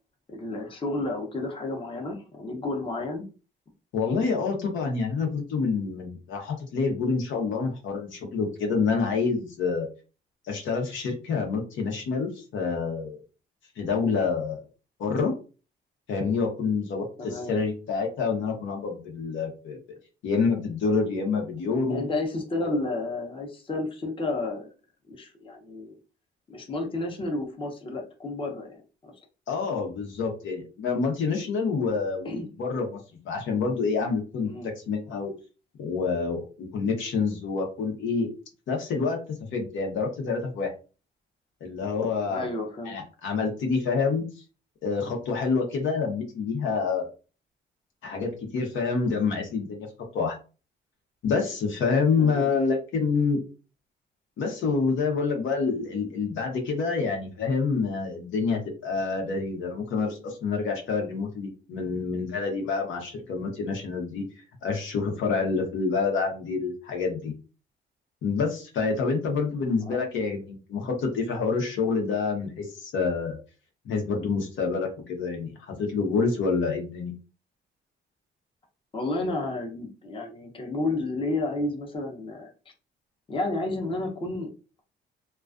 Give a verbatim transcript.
الشغل او كده في حاجه معينه، يعني ليك جول معين؟ والله اه طبعا، يعني انا برضو من من حاطط ليا جول ان شاء الله من حوار الشغل وكده، ان انا عايز آه، اشتغل في شركه مالتي ناشونال في في دوله بره، فاهمني، واكون ظبطت تمام. السالري بتاعتها، وان انا اكون اقبض بال... ب... ب... يا اما بالدولار يا اما يعني انت باليورو. عايز تشتغل آه، عايز تشتغل في شركه، مش يعني مش مالتي ناشونال وفي مصر، لا تكون بره يعني اصلا. اه بالظبط، يعني مالتي ناشونال وبره مصر، عشان برضو ايه اعمل مم. كونتاكس منها وكونكشنز، واكون ايه في نفس الوقت استفدت، يعني ضربت ثلاثه في واحد، اللي هو ايوه فاهم. يعني عملت لي فاهم آه، خطوه حلوه كده، لميت لي بيها حاجات كتير، فاهم، جمعت لي الدنيا في خطوه واحده بس، فاهم، ايوه. آه، لكن بس، وزي ما بقول لك بقى ال- ال- ال- بعد كده يعني فاهم آه، الدنيا هتبقى لذيذة. أنا ممكن أرس- أصلا أرجع أشتغل ريموتلي من من بلدي بقى مع الشركة المالتي ناشونال دي، أشوف الفرع اللي في البلد عندي، الحاجات دي بس. ف- طب أنت برضو بالنسبة لك يعني مخطط إيه في حوار الشغل ده، من حيث آه، من حيث برضو مستقبلك وكده، يعني حاطط له جولز ولا إيه الدنيا؟ والله انا يعني كجولز ليا، عايز مثلا، يعني عايز ان انا اكون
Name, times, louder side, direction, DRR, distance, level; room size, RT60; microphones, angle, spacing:
voice 1, 0.3-3.2 17.2-17.5 21.9-24.7 25.1-26.0 26.5-29.1 31.9-32.5 34.4-34.7 42.3-43.0 52.2-52.5 69.8-70.0 78.9-82.5 83.3-84.5, left 2 dB, 25° left, 2 dB, 0.7 m, -31 dB
voice 2, 3.9-9.9 10.5-13.2 13.8-14.6 15.0-15.4 16.1-19.8 20.2-22.0 22.6-22.8 29.5-33.0 33.2-35.3 35.8-38.3 38.7-39.2 39.5-40.7 41.6-42.5 42.9-44.2 44.8-47.1 48.0-49.9 50.1-50.4 51.2-53.4 54.4-64.2 64.6-67.3 68.2-73.4 73.8-77.1, left 4 dB, 75° left, 2 dB, 0.8 m, -27 dB
2.3 x 2.3 x 2.4 m, 0.34 s
cardioid pair, 90°, 20 cm